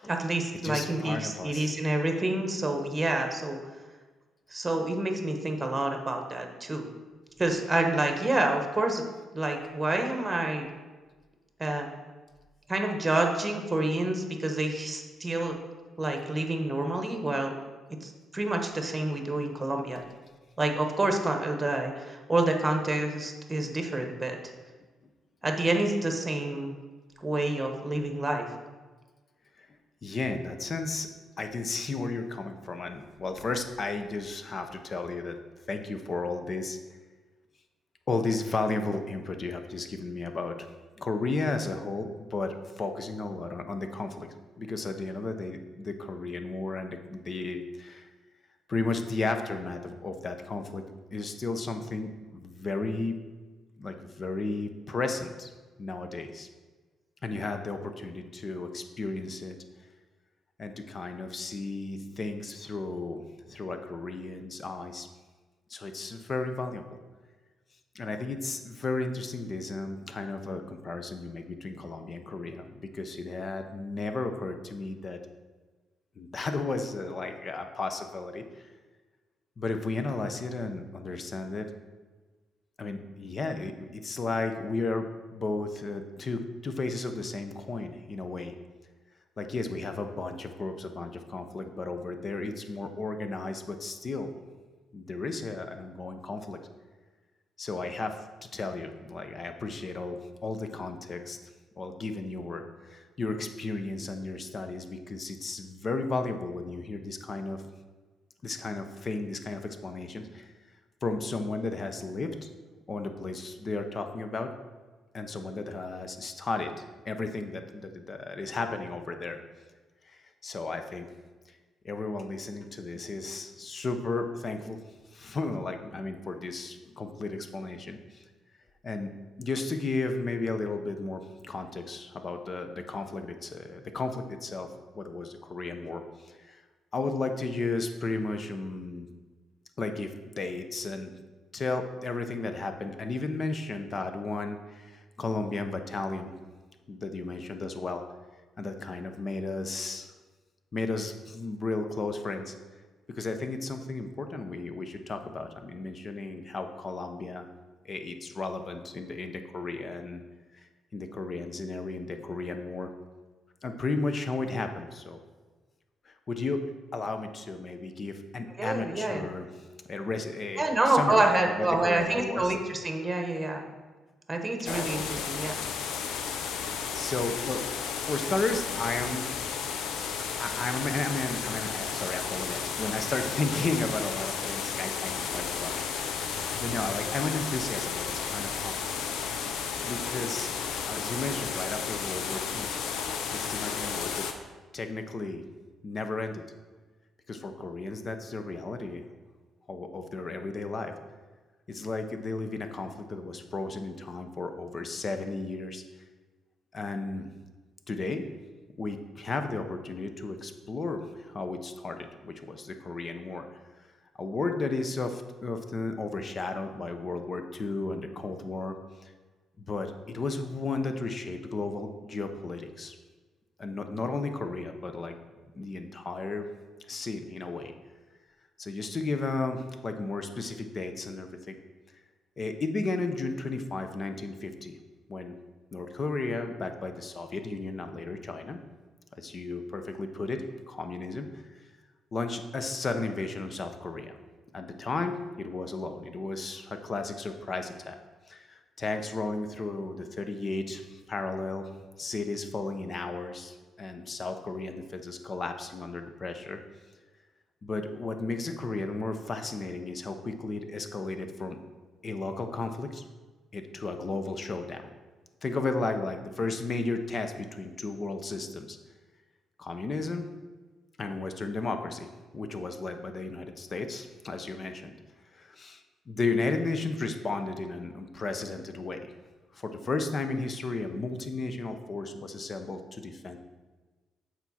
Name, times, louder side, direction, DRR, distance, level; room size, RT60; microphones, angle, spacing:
voice 1, 0.0-3.6 4.5-6.9 7.4-9.0 9.3-10.7 11.6-11.9 12.7-15.6 16.0-17.5 18.0-20.0 20.6-24.5 25.4-26.7 27.2-28.5 168.6-169.2 170.6-173.6 174.3-175.5, right 2 dB, 20° right, 4 dB, 1.0 m, -28 dB
voice 2, 0.6-1.7 30.0-31.1 31.4-35.4 35.7-36.8 38.1-40.6 41.0-44.3 44.6-48.1 48.7-50.8 51.1-53.2 53.8-55.5 55.8-56.5 57.2-59.6 60.6-63.2 63.5-65.1 65.7-66.8 67.9-75.2 76.2-78.4 79.6-81.7 82.8-88.5 89.4-94.3 94.9-96.6 97.6-98.2 98.5-101.4 101.8-107.6 108.4-110.5 111.0-112.5 112.9-114.5 115.1-116.7 117.0-119.4 120.0-121.1 121.5-121.6 121.8-124.8 125.1-128.2 128.8-129.1 129.4-134.7 134.9-136.6 136.9-139.1 139.8-141.1 141.5-146.3 146.9-148.0 148.6-150.1 150.7-152.5 153.1-157.5 157.8-160.2 160.9-162.9 163.6-165.2 166.1-166.6 166.9-169.5 169.9-172.5 174.6-175.3 176.9-177.6 177.9-179.7 180.4-186.3 186.6-188.9 189.8-190.5 190.9-192.7 193.3-194.3 194.7-195.4 195.8-196.4 197.3-199.0 199.7-200.9 201.7-205.8 206.7-207.3 207.9-208.3 208.8-213.6 214.2-219.1 219.6-223.0 223.6-225.2 225.5-226.5 226.9-227.7 228.6-231.6 232.4-234.8 235.1-235.4 235.7-238.6 239.1-241.3 242.1-244.2 244.5-248.0 248.3-251.7 252.0-256.6 257.6-261.6 262.0-263.0 263.5-264.9 265.4-268.8 269.6-270.3 271.0-274.9 275.3-279.1 279.5-283.4, left 3 dB, 40° left, 7 dB, 0.7 m, -34 dB
sound 1, 174.7-194.3, left 7 dB, 85° left, 0.5 m, -33 dB
7.0 x 4.5 x 4.2 m, 1.3 s
cardioid pair, 90°, 0 cm